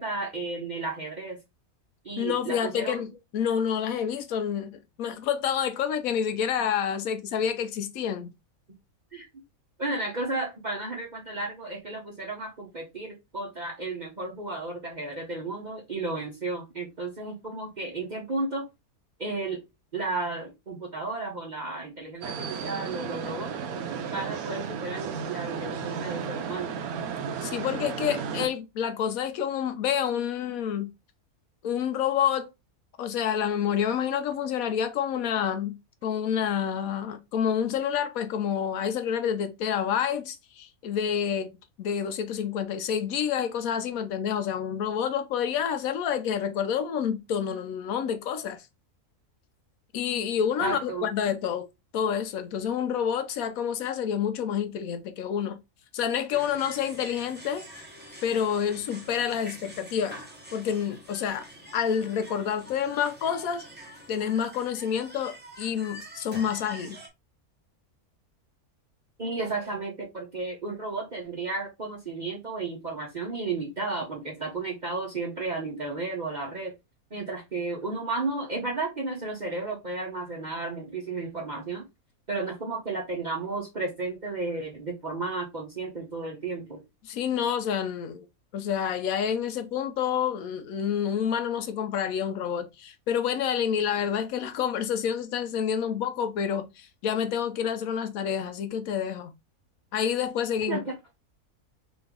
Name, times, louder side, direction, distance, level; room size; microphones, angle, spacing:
voice 1, 0.0-1.4 2.0-3.0 9.1-9.3 9.8-18.7 19.2-19.6 19.9-23.5 24.1-26.7 50.6-51.1 69.2-76.7 77.1-81.9 82.3-86.8 100.6-101.0, right 3 dB, 40° right, 0.8 m, -33 dB
voice 2, 2.2-3.1 3.3-8.3 27.4-30.9 31.6-32.5 33.0-35.8 36.0-41.5 41.8-48.6 49.9-51.7 51.9-55.6 55.9-57.6 58.2-60.2 60.5-61.5 61.7-63.6 64.1-67.0 87.0-88.3 88.5-99.3 99.9-100.8, left 8 dB, 75° left, 1.0 m, -28 dB
sound 1, 22.2-28.5, right 6 dB, 90° right, 1.2 m, -34 dB
sound 2, 56.3-67.1, right 1 dB, 10° right, 0.7 m, -46 dB
3.4 x 3.0 x 3.6 m
omnidirectional pair, 1.5 m